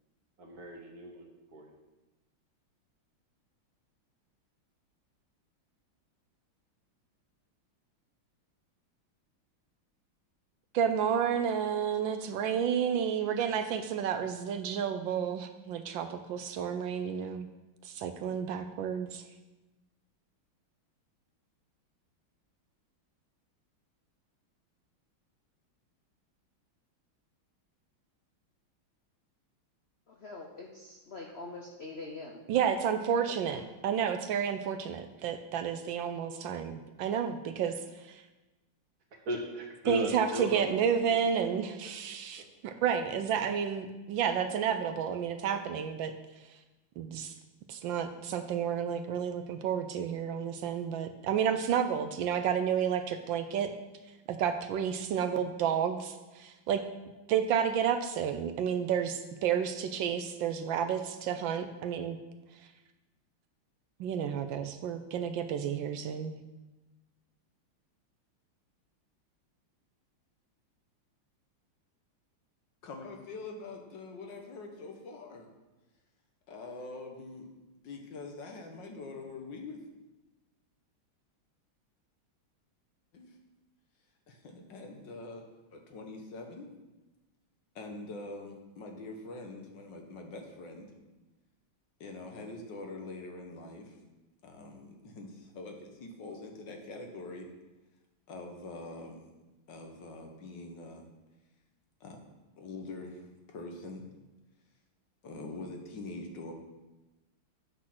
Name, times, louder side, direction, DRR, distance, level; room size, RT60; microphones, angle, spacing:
voice 1, 0.4-1.7 39.2-41.5, right 1 dB, 50° right, 2 dB, 1.6 m, -37 dB
voice 2, 10.7-17.5 17.8-19.2 32.5-37.8 38.0-38.2 39.9-46.1 47.0-47.3 47.7-53.7 54.3-56.8 57.3-62.2 64.0-66.4, right 8 dB, 75° right, 8 dB, 1.3 m, -31 dB
voice 3, 30.1-32.4 33.5-33.6, left 3 dB, 85° left, 0 dB, 0.5 m, -44 dB
voice 4, 72.8-75.5 76.5-77.5 77.8-79.8 83.1-83.4 84.3-85.4 85.7-86.7 87.8-90.9 92.0-94.0 94.4-97.5 98.3-99.4 99.7-101.1 102.0-102.3 102.6-104.1 105.2-106.5, left 2 dB, 60° left, 3 dB, 1.7 m, -44 dB
8.9 x 6.3 x 5.9 m, 1.1 s
omnidirectional pair, 2.3 m